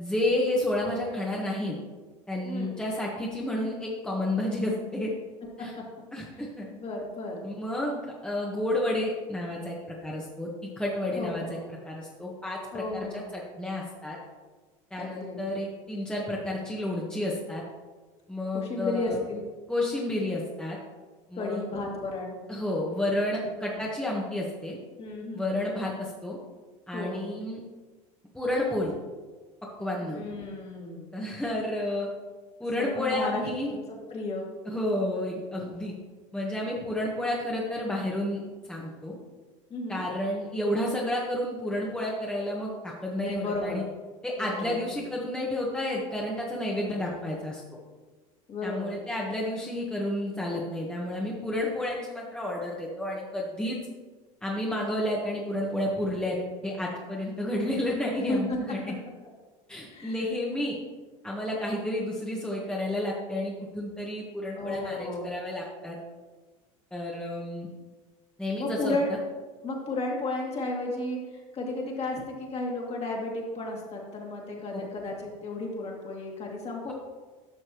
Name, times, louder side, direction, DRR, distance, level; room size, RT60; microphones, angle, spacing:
voice 1, 0.0-1.7 2.3-5.1 5.6-5.7 6.1-6.7 7.4-9.8 10.0-10.5 10.8-11.6 11.8-13.1 13.3-14.2 14.9-17.6 18.3-19.2 19.7-20.8 21.3-21.6 22.5-24.8 25.3-26.4 26.9-27.6 28.3-28.9 29.8-30.2 31.1-32.1 32.6-33.7 34.7-35.9 36.3-38.4 38.7-39.1 39.9-43.8 44.2-47.6 48.6-53.8 54.4-56.4 56.6-59.0 59.7-60.8 61.2-66.0 66.9-67.7 68.4-69.0 74.7-74.8, left 1 dB, 5° left, -3 dB, 1.5 m, -31 dB
voice 2, 2.4-2.8 6.3-6.4 6.7-7.5 11.1-11.6 12.7-13.3 15.0-15.6 18.5-19.5 21.4-22.4 23.7-23.8 25.0-25.8 26.9-27.3 30.1-31.2 32.8-34.4 35.7-35.8 39.7-40.0 43.2-43.9 44.4-44.9 46.7-47.3 48.5-48.9 58.3-58.6 59.9-60.7 64.5-65.3 68.5-69.1 69.6-76.9, left 2 dB, 35° left, -2 dB, 2.5 m, -34 dB
12.0 x 6.3 x 3.1 m, 1.3 s
hypercardioid pair, 85°, 17 cm